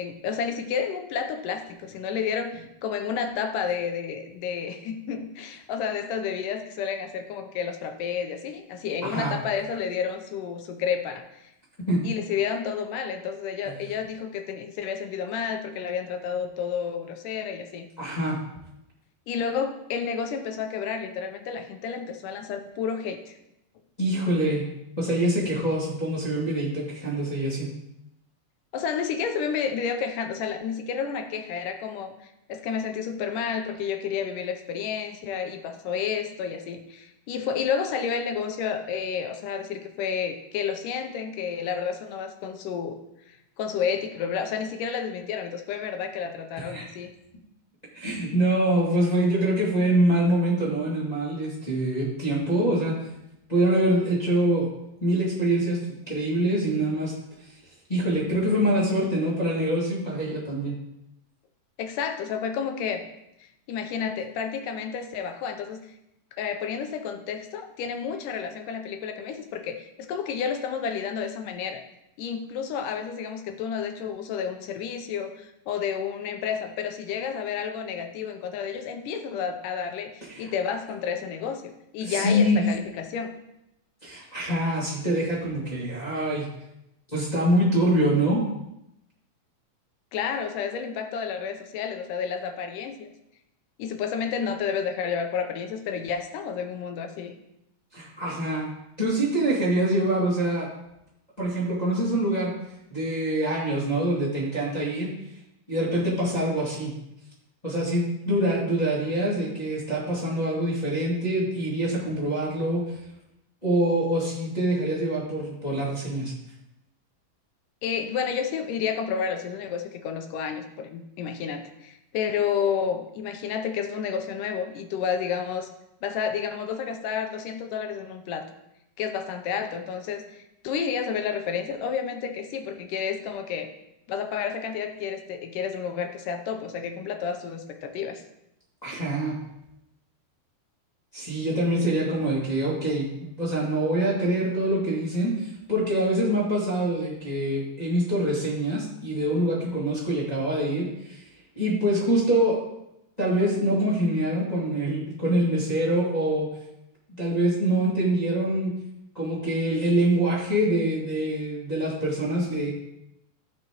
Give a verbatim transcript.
O sea, ni siquiera en un plato plástico, sino le dieron como en una tapa de, de, de o sea, de estas bebidas que suelen hacer como que los frappés y así, así, en una tapa Ajá. de esas le dieron su, su crepa y le sirvieron todo mal, entonces ella, ella dijo que te- se había sentido mal porque le habían tratado todo grosera y así. Ajá. Y luego el negocio empezó a quebrar, literalmente la gente le empezó a lanzar puro hate. Híjole. O sea, ella se quejó, supongo, se vio un videito quejándose y así. O sea, ni siquiera se ve un vi- video quejando, o sea, la- ni siquiera era una queja, era como, es que me sentí súper mal porque yo quería vivir la experiencia y pasó esto y así. Y, fue, y luego salió el negocio, eh, o sea, a decir que fue, que lo sienten, que la verdad eso no va con su, con su ética, bla, bla, o sea, ni siquiera la desmintieron, entonces fue verdad que la trataron así. No, pues fue, yo creo que fue en mal momento, ¿no? En el mal este, tiempo. O sea, pudieron haber hecho mil experiencias increíbles y nada más. Híjole, creo que fue mala suerte, ¿no? Para el negocio y para ella también. Exacto, o sea, fue como que, imagínate, prácticamente se bajó. Entonces, eh, poniendo ese contexto, tiene mucha relación con la película que me dices, porque es como que ya lo estamos validando de esa manera. Incluso a veces digamos que tú no has hecho uso de un servicio o de una empresa, pero si llegas a ver algo negativo en contra de ellos, empiezas a, a darle y te vas contra ese negocio. Y ya hay esta Sí, calificación. ajá, sí te deja como que, ay, pues está muy turbio, ¿no? Claro, o sea, es el impacto de las redes sociales, o sea, de las apariencias. Y supuestamente no te debes dejar llevar por apariencias, pero ya estamos en un mundo así. Ajá, tú sí te dejarías llevar, o sea, por ejemplo, conoces un lugar de años, ¿no? Donde te encanta ir y de repente pasa algo así. O sea, sí dura- dudarías de que está pasando algo diferente, irías a comprobarlo o, o sí te dejarías llevar por, por las reseñas. Eh, bueno, yo sí iría a comprobarlo si es un negocio que conozco años, por, imagínate. Pero imagínate que es un negocio nuevo y tú vas, digamos, vas a, digamos, vas a gastar doscientos dólares en un plato, que es bastante alto. Entonces, ¿tú irías a ver las referencias? Obviamente que sí, porque quieres como que vas a pagar esa cantidad, quieres, te- quieres un lugar que sea top, o sea, que cumpla todas tus expectativas. Ajá. Sí, yo también sería como de que, ok, o sea, no voy a creer todo lo que dicen, porque a veces me ha pasado de que he visto reseñas y de un lugar que conozco y acababa de ir, y pues justo tal vez no congeniaron con el, con el mesero o tal vez no entendieron como que el, el lenguaje de, de, de las personas que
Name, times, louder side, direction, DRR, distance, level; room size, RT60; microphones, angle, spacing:
voice 1, 0.0-11.5 12.0-17.9 19.3-23.4 28.7-32.1 32.5-43.0 43.3-47.1 61.8-63.0 63.4-65.8 66.4-71.8 72.2-83.3 90.1-93.1 93.8-97.4 117.8-125.7 126.0-128.5 129.0-133.7 134.1-138.2, left 7 dB, 80° left, 5 dB, 2.3 m, -30 dB
voice 2, 9.0-9.3 11.9-12.0 18.0-18.4 24.0-24.7 25.0-27.7 46.7-46.9 47.9-53.0 53.5-54.7 55.0-55.8 56.1-57.1 57.9-60.8 80.3-80.5 82.0-82.6 84.0-86.5 87.1-88.4 97.9-98.7 99.0-100.7 101.4-102.5 102.9-105.1 105.7-106.9 107.6-112.8 113.6-116.3 138.8-139.4 141.1-151.2 151.6-152.6 153.2-156.5 157.2-158.7 159.1-162.7, right 1 dB, 15° left, -8 dB, 2.0 m, -25 dB
14.5 x 6.0 x 3.1 m, 0.84 s
omnidirectional pair, 3.8 m